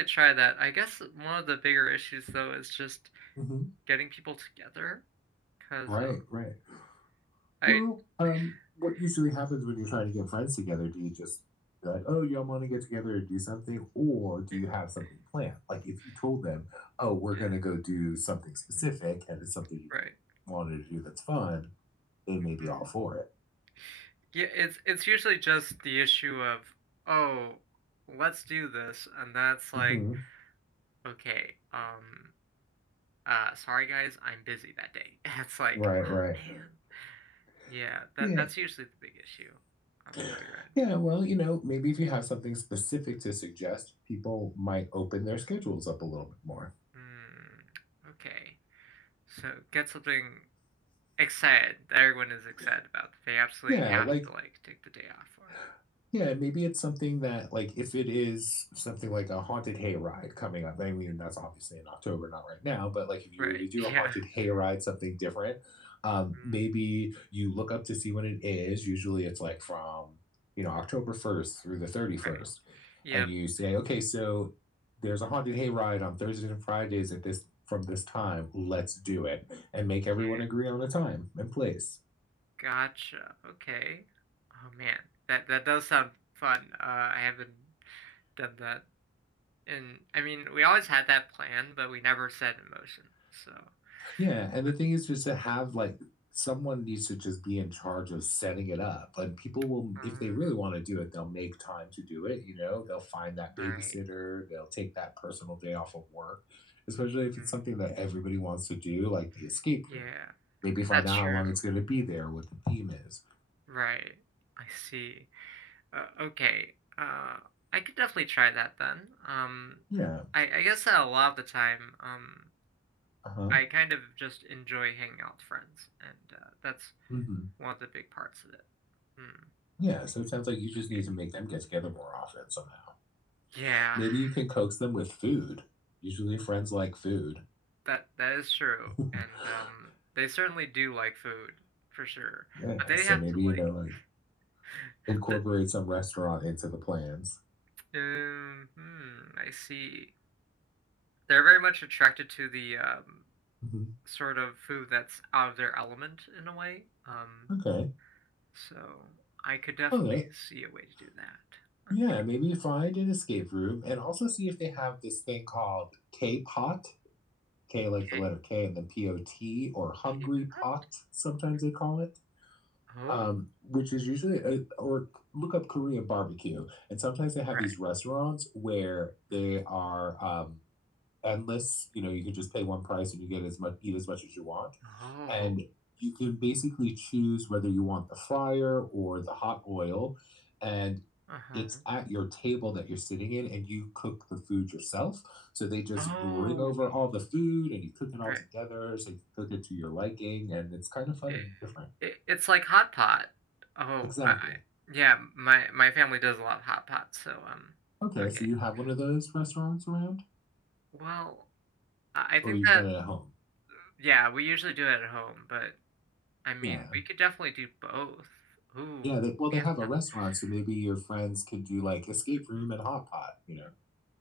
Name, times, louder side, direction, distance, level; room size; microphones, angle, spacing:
voice 1, 0.0-3.3 3.9-5.0 5.7-6.1 7.6-7.8 19.9-20.1 22.6-22.8 23.8-24.1 24.3-26.6 27.1-27.6 28.1-30.0 31.0-32.1 33.3-36.6 36.9-37.2 37.7-38.7 39.2-39.5 40.3-40.4 46.9-47.6 48.0-48.5 49.3-50.4 51.2-54.0 54.9-55.5 63.4-64.2 72.2-72.3 73.0-73.3 80.2-80.4 82.6-84.0 84.5-85.0 85.3-86.1 86.4-87.5 87.9-88.8 89.7-93.0 93.3-93.6 93.9-94.2 100.0-100.2 103.6-103.9 109.9-110.2 110.9-111.5 113.7-114.1 114.6-116.7 117.0-117.4 117.7-119.7 120.3-122.3 123.5-125.6 126.0-126.1 126.6-126.9 127.6-128.3 129.2-129.3 133.5-134.3 137.9-139.9 140.2-141.5 141.9-143.2 143.4-143.6 144.6-145.4 147.9-150.0 151.3-153.0 154.1-157.5 158.6-159.1 159.4-160.2 160.5-161.4 168.1-168.2 170.5-170.6 172.9-173.2 177.5-177.7 184.8-185.6 191.3-191.7 196.0-196.8 198.2-198.4 201.3-201.4 202.0-203.3 203.8-204.5 204.9-207.7 208.2-208.3 210.9-211.4 212.1-212.8 213.7-215.7 216.4-218.3 218.7-219.1 219.5-219.6, right 8 dB, 70° right, 0.4 m, -30 dB
voice 2, 3.4-3.7 5.9-6.9 7.7-11.3 11.8-18.5 18.8-19.9 20.5-21.7 22.3-23.2 29.7-30.2 35.7-36.7 37.6-37.8 38.2-38.4 40.1-43.8 44.1-46.7 52.6-52.7 53.7-54.2 55.5-55.8 56.1-64.1 64.4-70.1 70.6-72.5 73.1-74.5 75.0-77.4 77.7-82.0 94.0-95.9 96.3-106.6 106.9-110.0 110.6-113.2 119.9-120.3 123.2-123.6 127.1-127.5 129.8-132.9 133.6-135.6 136.0-137.3 139.3-139.7 142.5-143.9 145.1-147.3 153.6-153.9 157.5-157.9 159.9-160.2 161.9-165.8 166.1-166.9 167.7-172.1 173.1-175.0 175.3-180.6 181.2-184.7 185.0-185.6 186.0-191.0 191.5-194.1 194.5-201.9 204.1-204.5 208.0-210.2 212.4-213.2 216.6-217.0 219.0-223.7, left 2 dB, 25° left, 0.8 m, -33 dB
3.2 x 2.8 x 3.3 m
head